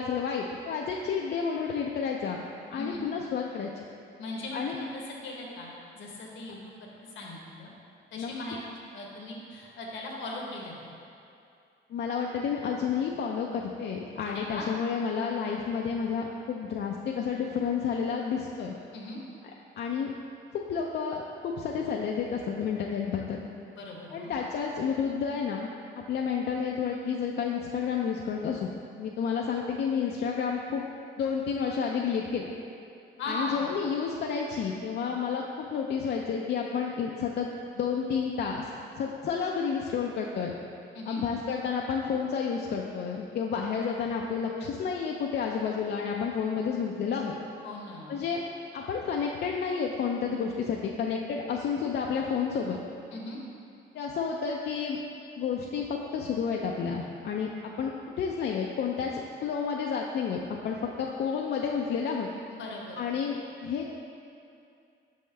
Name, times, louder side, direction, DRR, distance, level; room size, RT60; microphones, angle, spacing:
voice 1, 0.0-2.5 2.7-3.7 4.5-4.8 8.1-8.3 11.9-18.7 19.8-20.1 20.5-23.4 24.1-25.7 26.1-28.7 29.0-30.8 31.2-32.5 33.3-37.5 37.8-38.7 39.0-40.5 41.1-47.3 48.1-48.5 48.7-52.8 53.9-55.0 55.4-60.4 60.6-62.3 63.0-63.9, left 6 dB, 60° left, -1 dB, 0.4 m, -30 dB
voice 2, 4.2-5.7 5.9-6.9 7.1-7.7 8.1-10.7 14.2-14.6 18.9-19.2 23.7-24.3 33.2-33.8 40.9-41.2 47.6-48.2 53.1-53.4 62.5-63.0, left 2 dB, 75° left, -2 dB, 1.1 m, -38 dB
5.5 x 5.4 x 3.3 m, 2.5 s
cardioid pair, 90°, 20 cm